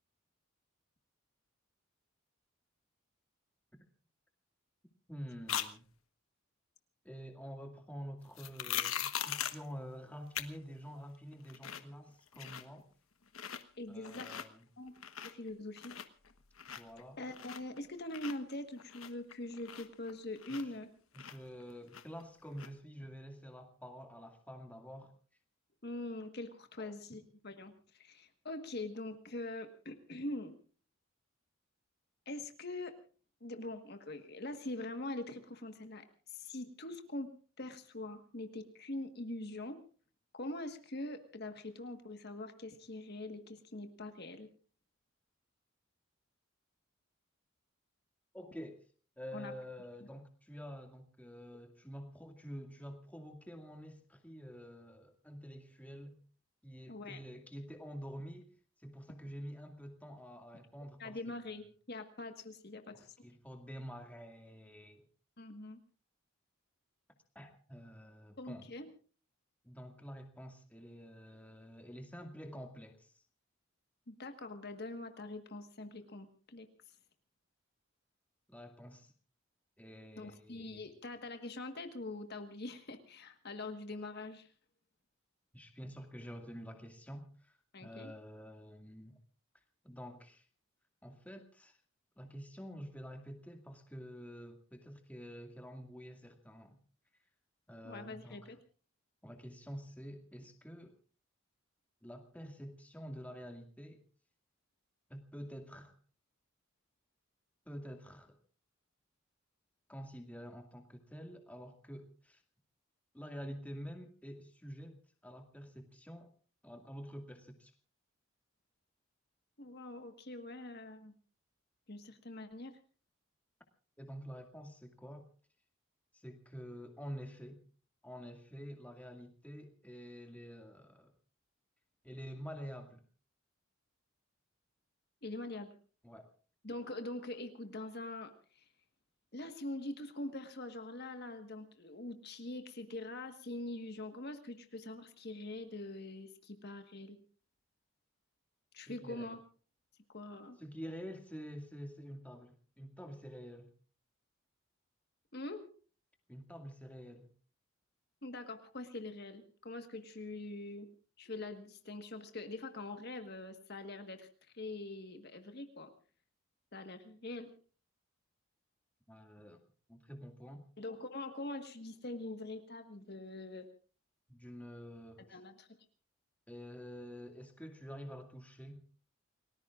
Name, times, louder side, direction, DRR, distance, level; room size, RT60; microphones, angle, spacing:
voice 1, 5.1-5.9 7.0-12.9 13.9-14.7 16.8-17.2 20.5-20.7 21.1-25.1 26.8-26.9 48.3-48.8 49.2-56.2 56.6-58.5 58.8-61.3 62.9-65.1 67.3-68.7 69.6-73.1 78.5-79.1 79.8-80.9 85.5-89.2 89.5-90.5 91.0-91.8 92.2-96.8 97.7-98.5 99.2-101.0 102.0-104.0 105.1-106.0 107.7-108.4 109.9-112.4 113.1-115.0 115.2-116.3 116.6-117.7 124.0-125.3 126.1-127.6 128.0-131.1 132.0-133.0 136.0-136.3 148.9-149.4 150.6-153.7 156.3-157.3 169.1-169.6 169.9-170.6 174.3-175.4 176.5-178.8, equal, 5° left, 4 dB, 2.2 m, -48 dB
sound 1, 5.5-5.7 8.4-9.7 10.3-10.5 10.9-11.0 11.3-11.9 12.2-12.8 13.3-13.6 14.0-14.5 14.9-15.5 15.8-17.8 18.1-20.8 21.1-22.2 22.6-22.7, left 10 dB, 80° left, 1.3 m, -40 dB
voice 2, 13.8-14.4 14.8-14.9 15.2-16.1 17.2-20.9 25.8-30.6 32.2-33.0 33.4-37.3 37.6-39.8 40.3-44.5 49.3-49.5 56.9-57.2 61.0-63.2 65.4-65.8 68.4-68.9 74.1-76.7 80.2-84.5 87.7-88.1 97.8-98.6 119.6-121.1 121.9-122.8 135.2-135.7 136.6-138.7 139.3-147.2 148.7-149.4 150.1-150.6 155.3-155.7 158.2-160.9 161.2-164.3 164.5-165.9 166.7-167.5 170.8-173.7 175.2-175.7, left 2 dB, 50° left, 6 dB, 1.5 m, -43 dB
29.5 x 19.0 x 2.5 m, 0.39 s
head